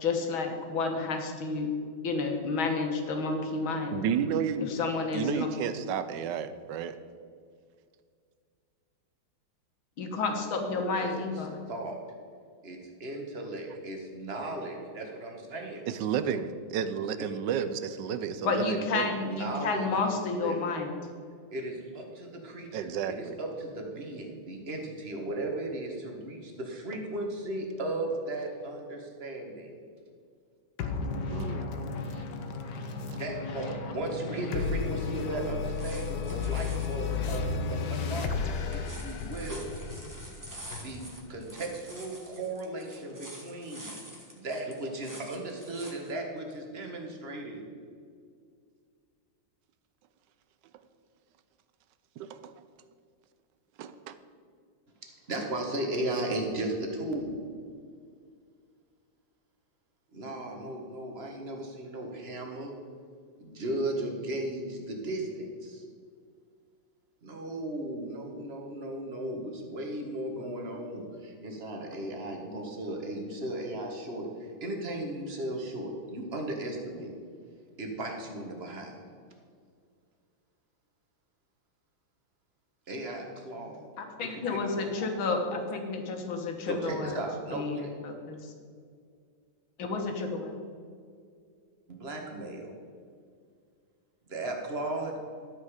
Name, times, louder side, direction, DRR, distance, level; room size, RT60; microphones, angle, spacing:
voice 1, 0.0-1.7 2.0-4.0 4.6-5.5 10.0-11.5 18.4-20.9 84.0-87.2 87.5-88.5 89.8-90.5, left 3 dB, 80° left, 4 dB, 2.1 m, -31 dB
voice 2, 3.9-4.7 5.1-7.0 15.9-19.2 22.7-23.4 31.3-31.6 32.1-32.2 33.1-33.2 52.2-52.5 53.8-54.1, right 7 dB, 70° right, 12 dB, 1.2 m, -32 dB
voice 3, 12.6-15.9 19.2-20.7 21.5-29.7 33.0-40.0 40.8-41.0 41.3-44.0 44.4-47.6 55.3-57.4 60.1-62.7 63.4-65.8 67.2-77.1 77.8-79.0 82.9-83.9 84.2-84.8 86.7-87.9 91.9-92.7 94.3-95.1, right 1 dB, 30° right, 2 dB, 1.7 m, -36 dB
sound 1, 30.8-41.6, left 5 dB, 65° left, 1.4 m, -34 dB
sound 2, 35.5-37.0 38.6-46.1 46.5-46.6, right 1 dB, 10° right, 1.3 m, -47 dB
12.0 x 8.3 x 4.9 m, 2.2 s
omnidirectional pair, 2.2 m